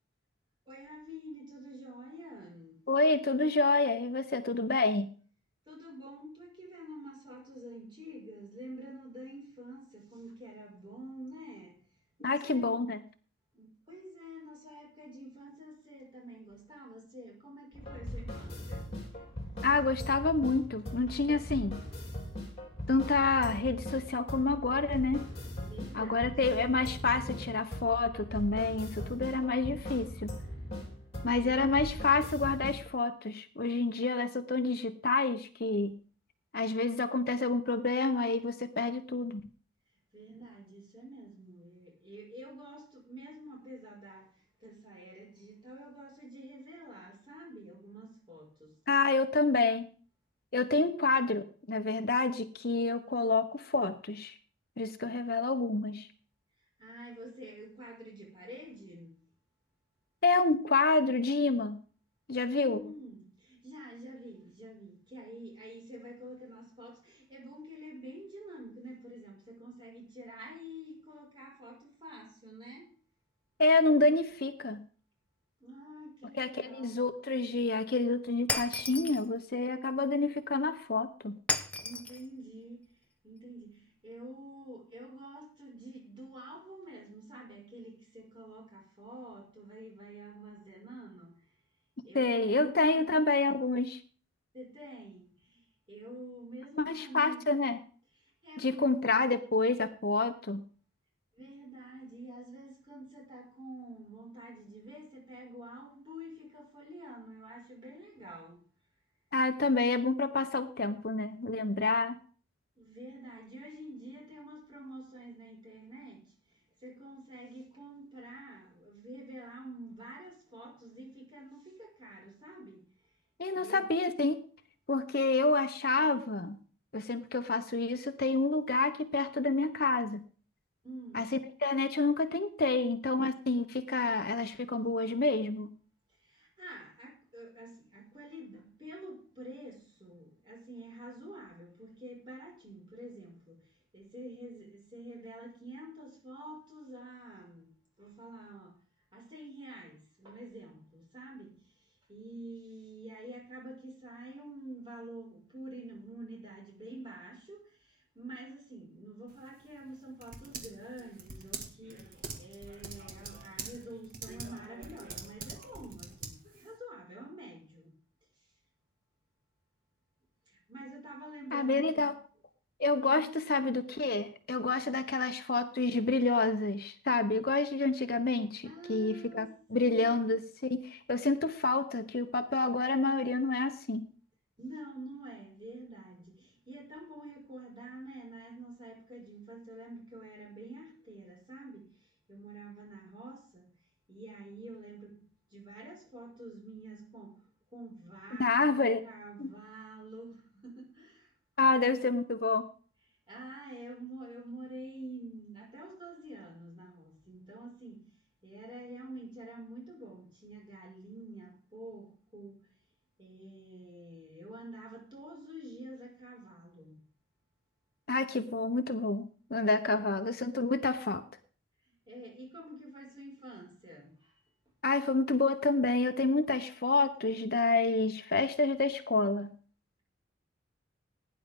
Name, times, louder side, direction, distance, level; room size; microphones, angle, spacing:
voice 1, 0.7-2.9 5.7-11.8 12.2-12.7 13.5-18.9 25.6-26.7 31.4-31.7 40.1-48.8 50.8-50.9 56.8-59.2 62.5-72.9 75.6-77.0 81.8-83.0 83.2-91.5 92.0-93.1 94.5-97.5 98.2-98.9 101.3-108.7 112.8-122.9 123.5-123.9 130.8-131.3 136.2-148.8 149.1-168.0 170.5-172.1 173.0-173.3 174.8-174.9 178.6-180.3 184.6-193.8 194.1-195.2 195.5-197.5 197.7-202.1 203.3-208.1 208.4-212.7 213.2-217.1 219.8-220.0 221.9-224.3, right 1 dB, 25° right, 5.7 m, -48 dB
voice 2, 2.9-5.1 12.2-13.0 19.6-21.8 22.9-25.3 25.9-30.3 31.2-35.9 36.5-39.4 48.9-49.8 50.5-54.3 54.8-56.1 60.2-61.8 62.3-62.8 73.6-74.8 76.4-81.4 92.1-94.0 96.9-97.8 98.6-100.6 109.3-112.2 123.4-124.4 124.9-126.6 126.9-130.2 131.1-131.2 131.6-135.7 171.5-172.1 172.8-179.5 179.7-184.0 198.4-199.0 199.4-199.5 201.6-202.6 218.1-219.2 219.5-221.2 224.8-229.5, left 3 dB, 55° left, 0.9 m, -28 dB
sound 1, 17.7-32.9, left 1 dB, 35° left, 4.2 m, -40 dB
Shatter, 78.5-79.3 81.5-82.2, left 3 dB, 5° left, 0.7 m, -33 dB
Typing, 159.3-166.7, right 4 dB, 50° right, 2.0 m, -45 dB
17.0 x 10.0 x 3.7 m
head